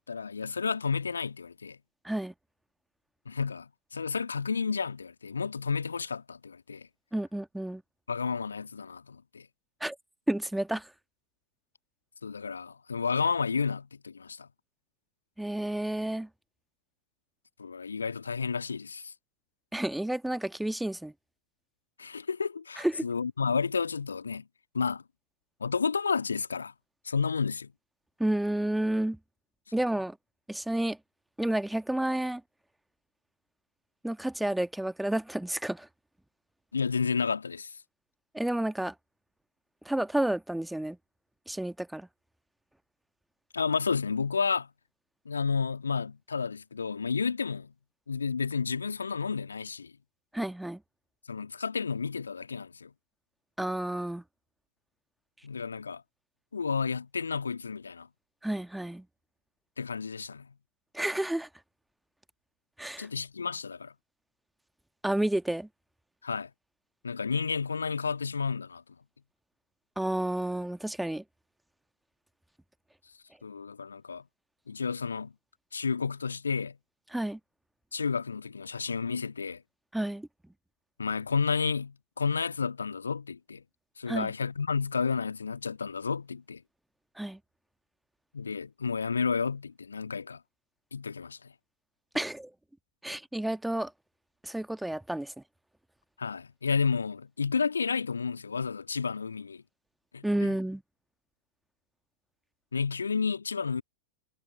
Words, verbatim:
たら、いや、それは止めてないって言われて、はい。なんか、それ、それ確認じゃんって言われて、もっと止めてほしかったって言われて、うんうんうん。わがままなやつだなと思って。冷た。そう、だから、わがまま言うなって言っときました。へえ。これは意外と大変らしいです。意外となんか厳しいんですね。そう、まあ割とちょっとね、まあ、男友達ですから、そんなもんですよ。うーん。でも、一緒に、でもなんかひゃくまん円の価値あるキャバクラだったんですか？ いや、全然なかったです。え、でもなんか、ただ、ただだったんですよね。一緒に行ったから。あ、まあそうですね。僕は、あの、まあ、ただですけど、まあ言うても、べ別に自分そんな飲んでないし、はいはい。その使ってるの見てただけなんですよ。あだからなんか、うわーやってんなこいつみたいなっあ、はいはい。て感じでしたね。ちょっと引きましただから。あ、見てて。はい。なんか人間こんなに変わってしまうんだなと思って。ああ、まあ確かに。そう、だからなんか、一応その、忠告として、はい。中学の時の写真を見せて、はい。お前こんなに、こんなやつだったんだぞって言って、それがはい。ひゃくまん使うようなやつになっちゃったんだぞって言って、はい。で、もうやめろよって言って何回か言っときましたね。意外と、そういうことをやったんですね。はい。いやでも、行くだけ偉いと思うんですよ。わざわざ千葉の海に。うーん。ね、急に千葉の海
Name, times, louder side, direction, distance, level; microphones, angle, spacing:
voice 1, 0.0-1.8 3.2-6.9 8.1-9.5 12.2-14.5 17.6-19.1 22.0-24.4 24.7-25.0 25.6-26.7 27.0-27.7 36.7-37.8 43.5-44.7 45.2-47.7 48.1-49.9 51.3-52.9 55.4-56.0 56.5-58.1 59.8-60.5 63.0-63.9 66.2-66.5 67.0-68.8 73.4-74.2 74.7-75.3 75.7-76.8 77.9-79.6 81.0-83.6 84.0-86.6 88.3-90.4 90.9-91.5 96.2-99.6 100.1-100.5 102.7-103.8, left 5 dB, 75° left, 1.5 m, -31 dB
voice 2, 7.1-7.8 9.8-9.9 10.3-10.9 15.4-16.3 19.7-21.1 22.8-23.0 28.2-29.2 29.7-30.2 30.5-31.0 31.4-32.4 34.0-35.9 38.3-38.9 39.8-41.0 41.5-42.1 50.3-50.8 53.6-54.2 58.4-59.0 60.9-61.5 62.8-63.1 65.0-65.7 70.0-71.2 77.1-77.4 79.9-80.3 84.1-84.3 87.2-87.4 92.1-92.5 93.0-93.9 94.4-95.3 100.2-100.8, right 1 dB, 5° right, 1.3 m, -30 dB
figure-of-eight pair, 90°, 0 cm